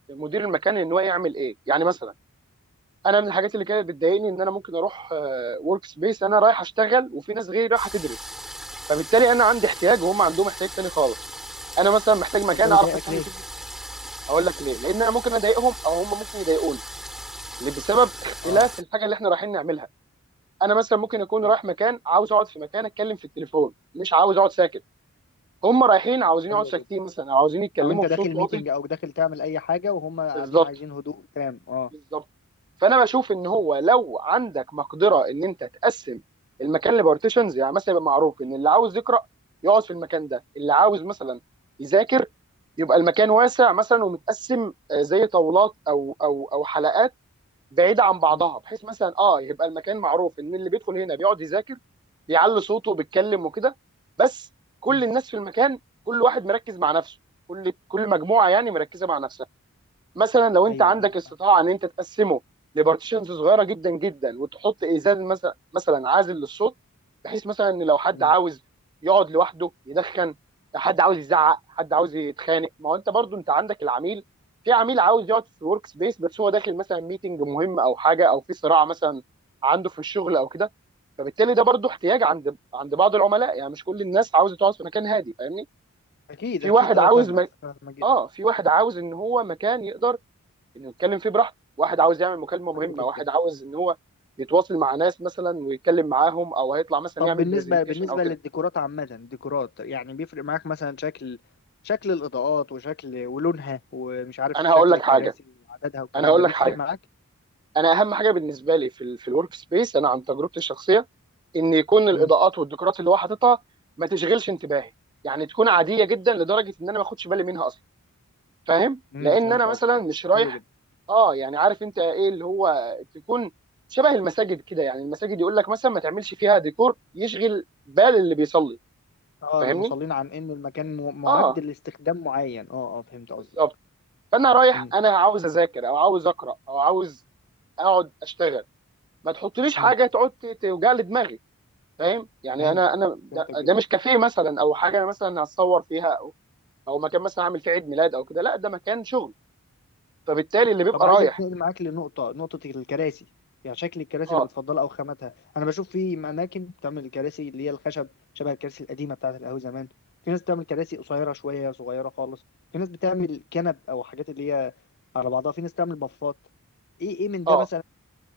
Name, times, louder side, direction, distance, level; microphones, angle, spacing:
voice 1, 0.1-2.1 3.0-8.2 8.9-11.2 11.8-13.2 14.3-16.8 17.6-19.9 20.6-24.8 25.6-28.1 28.3-28.6 30.3-30.7 32.1-32.2 32.8-36.2 36.6-39.2 39.6-41.4 41.8-42.3 42.8-47.1 47.7-51.8 52.3-53.7 54.2-54.4 54.8-55.8 56.1-57.1 57.5-59.3 60.2-62.4 62.8-66.7 67.2-68.6 69.0-70.3 70.7-74.2 74.7-79.2 79.6-80.7 81.2-85.6 86.6-87.5 88.0-90.2 90.8-91.5 91.8-94.0 94.4-97.6 98.1-98.2 104.5-105.3 106.1-106.8 107.7-111.0 111.5-113.6 114.0-114.9 115.2-117.7 118.7-120.6 121.1-123.5 123.9-127.6 127.9-128.8 129.6-129.9 131.3-131.5 133.6-133.7 134.3-137.1 137.8-138.6 139.2-141.4 142.0-146.3 146.9-149.3 150.3-151.3 154.3-154.5 167.5-167.7, right 4 dB, 20° right, 0.3 m, -21 dB
sound 1, 7.8-18.8, equal, ahead, 4.1 m, -38 dB
voice 2, 12.5-13.2 18.4-18.7 21.4-21.5 26.5-26.7 27.8-31.9 48.3-48.4 54.9-55.0 60.6-61.0 68.1-68.3 86.3-88.1 92.7-93.1 97.2-101.4 101.8-104.6 104.9-105.3 105.8-107.0 112.1-112.3 119.1-119.8 120.3-120.6 129.4-131.7 132.0-133.5 134.7-134.9 139.8-139.9 142.6-142.8 143.3-143.7 150.9-153.2 153.6-158.1 158.4-159.9 160.3-162.4 162.7-164.7 165.1-166.3 167.0-167.8, left 5 dB, 45° left, 0.5 m, -28 dB
head